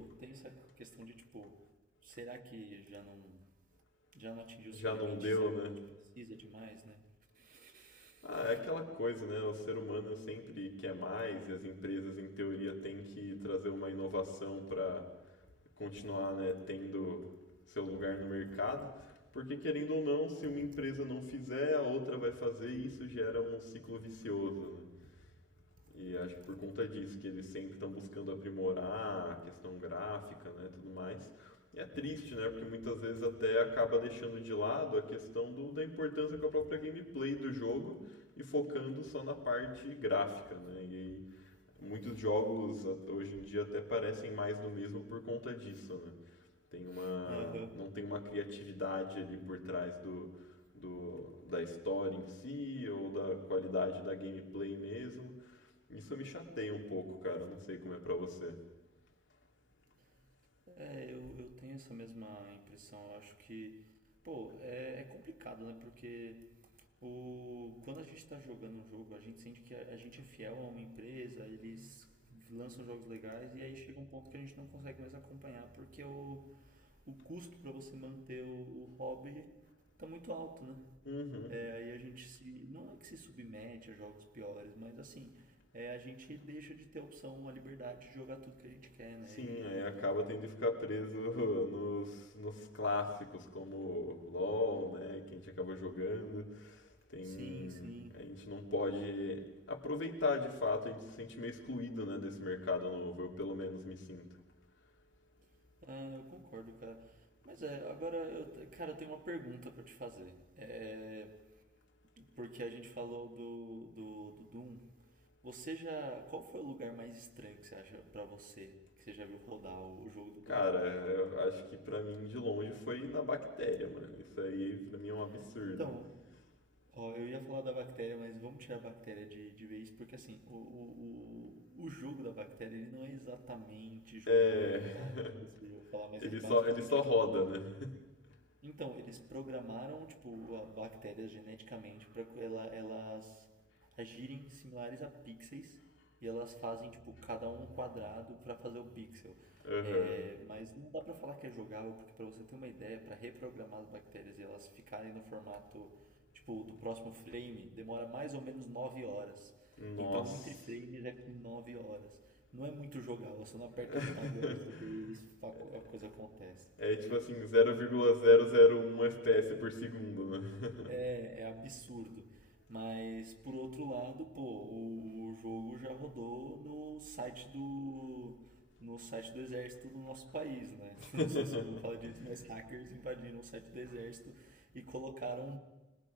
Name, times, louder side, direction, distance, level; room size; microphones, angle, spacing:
voice 1, 0.0-1.7 2.0-3.5 4.1-5.5 6.2-8.5 20.7-20.8 42.0-42.1 46.9-47.8 60.0-60.1 60.7-63.9 64.2-66.6 67.0-79.7 80.0-81.0 81.5-89.8 97.2-98.2 105.8-111.6 112.2-115.0 115.4-120.6 125.6-126.4 126.9-134.6 134.9-135.2 135.5-137.3 138.6-143.6 143.9-145.9 146.2-166.8 170.8-185.6, right 1 dB, 45° right, 1.7 m, -46 dB
voice 2, 4.8-5.8 8.2-15.1 15.8-17.3 17.7-24.9 25.9-38.0 38.4-41.2 41.8-46.2 46.7-50.3 50.7-55.6 55.9-58.6 81.0-81.5 89.4-104.3 120.5-125.9 134.3-135.3 136.2-137.9 149.6-150.2 159.8-160.2 163.9-165.0 166.8-170.9 181.2-181.8, left 2 dB, 80° left, 2.7 m, -36 dB
26.0 x 20.5 x 5.3 m
head